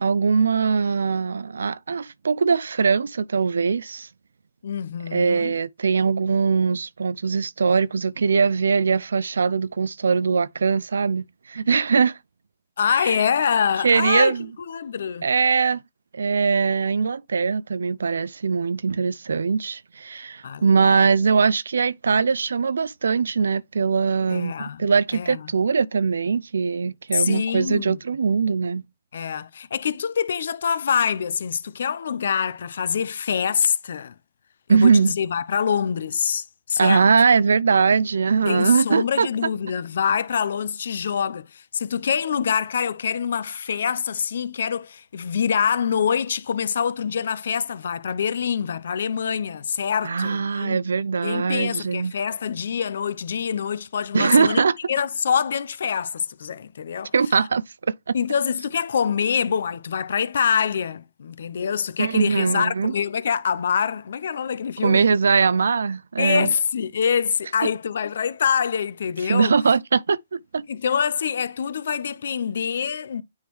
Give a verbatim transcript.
Alguma ah ah, um pouco da França, talvez. Uhum. Eh, tem alguns pontos históricos, eu queria ver ali a fachada do consultório do Lacan, sabe. Ah, é? Ai, Queria que quadro! é, eh, a Inglaterra também parece muito interessante, Ah, legal. mas eu acho que a Itália chama bastante, né, pela É, pela é. arquitetura também, que que é uma coisa de Sim. outro mundo, né. É. É que tudo depende da tua vibe, assim, se tu quer um lugar pra fazer festa, eu vou te dizer, vai pra Londres, certo. Ah, é verdade. Sem Aham. sombra de dúvida, vai pra Londres, te joga. Se tu quer ir em lugar, cara, eu quero ir numa festa, assim, quero virar à noite, começar outro dia na festa, vai pra Berlim, vai pra Alemanha, certo. Ah, é Nem nem pensa, porque é verdade. festa dia, noite, dia e noite, tu pode ir uma semana inteira só dentro de festa, se tu quiser, entendeu. Que massa. Então, assim, se tu quer comer, bom, aí tu vai pra Itália, entendeu. Se tu quer aquele rezar, Uhum. comer como é que é? Amar como é que é o nome daquele Comer, filme? rezar e amar? É. Esse, esse, aí tu vai pra Itália, Que da entendeu. hora. Então, assim, é tudo vai depender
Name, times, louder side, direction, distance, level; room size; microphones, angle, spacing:
voice 1, 0.0-4.1 5.1-12.2 13.0-13.2 13.8-14.5 15.2-15.8 16.1-28.8 34.7-35.2 36.8-39.3 50.0-52.1 54.1-54.7 57.1-58.2 62.0-62.9 64.8-66.5 69.3-70.6, right 5 dB, 85° right, 0.3 m, -21 dB
voice 2, 4.6-5.5 12.8-15.3 20.4-21.0 24.3-25.5 27.1-28.0 29.1-34.1 34.7-37.1 38.4-50.8 51.2-57.1 58.1-65.1 66.2-69.5 70.7-73.2, left 7 dB, 70° left, 0.6 m, -25 dB
9.5 x 3.5 x 3.1 m
hypercardioid pair, 140°, 0 cm